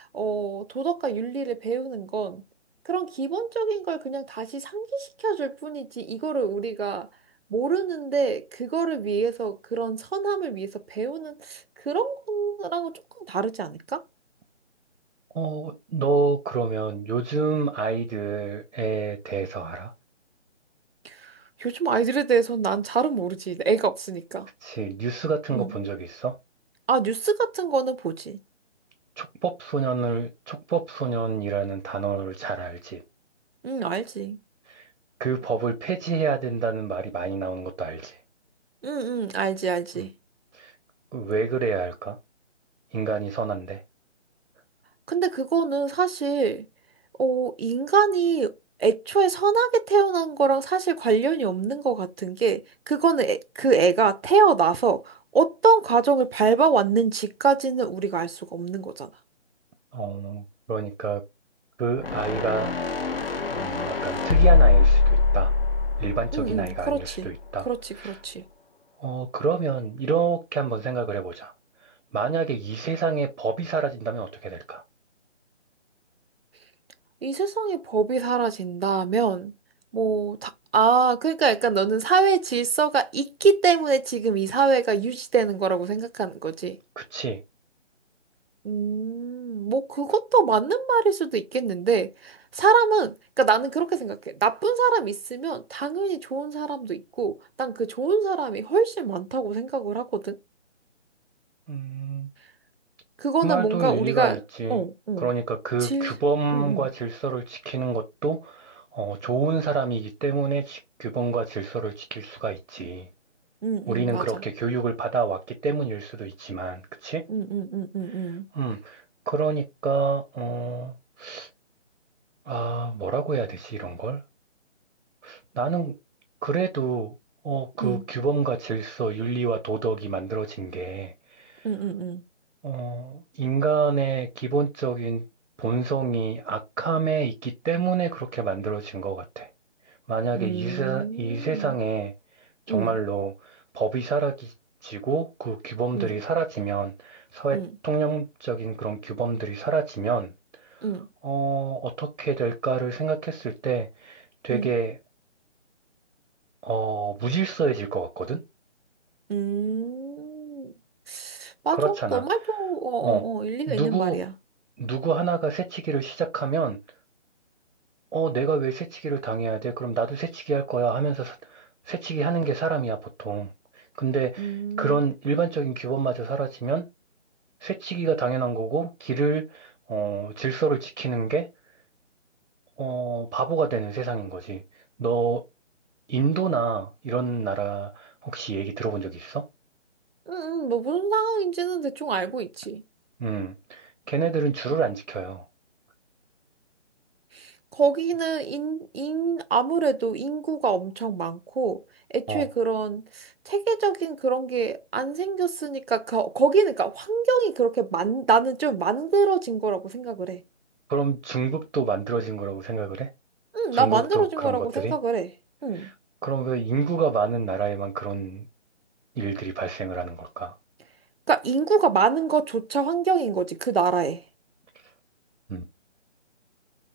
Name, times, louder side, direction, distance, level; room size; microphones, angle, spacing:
voice 1, 0.0-2.4 2.9-7.1 7.5-11.6 11.9-14.0 21.0-21.3 21.6-24.5 25.5-25.8 26.9-28.4 33.6-34.4 38.8-40.1 45.1-46.7 47.2-48.5 48.8-59.1 66.3-67.3 67.7-68.4 77.2-79.5 79.9-86.8 88.6-100.4 103.2-104.4 104.7-105.3 105.8-106.1 106.5-106.9 113.6-114.4 117.3-118.5 127.8-128.0 131.6-132.2 140.3-141.8 142.7-143.0 145.9-146.1 147.5-147.7 150.8-151.1 154.5-154.7 159.3-160.7 161.1-164.3 174.4-175.0 190.3-192.8 197.3-201.8 202.1-210.4 213.5-215.3 215.6-215.9 221.3-224.2, right 5 dB, 55° right, 0.5 m, -25 dB
voice 2, 15.3-19.9 24.6-26.4 29.2-33.0 34.7-34.9 35.2-38.2 40.0-40.1 40.5-40.7 41.1-42.2 42.9-43.8 59.9-61.2 61.8-62.7 63.5-65.5 66.0-67.7 67.9-68.2 69.0-71.5 71.8-74.8 87.0-87.4 101.7-102.3 103.4-104.8 105.2-113.1 113.9-117.2 118.3-121.5 122.5-124.2 125.2-125.9 126.4-127.1 127.4-131.7 132.6-135.2 135.6-139.5 140.1-142.1 142.7-144.5 144.8-150.3 150.6-150.9 151.2-155.0 156.6-158.4 161.7-162.2 163.0-163.2 163.7-164.2 164.8-166.8 168.1-176.9 177.6-181.5 182.8-184.6 185.0-185.4 186.1-189.4 193.2-195.4 202.3-202.5 210.9-213.1 213.7-214.9 215.7-215.9 216.2-218.5 219.2-220.5 225.5-225.6, right 5 dB, 90° right, 0.7 m, -27 dB
sound 1, 62.0-67.2, left 4 dB, 55° left, 0.5 m, -21 dB
4.4 x 2.1 x 2.5 m
figure-of-eight pair, 175°, 36 cm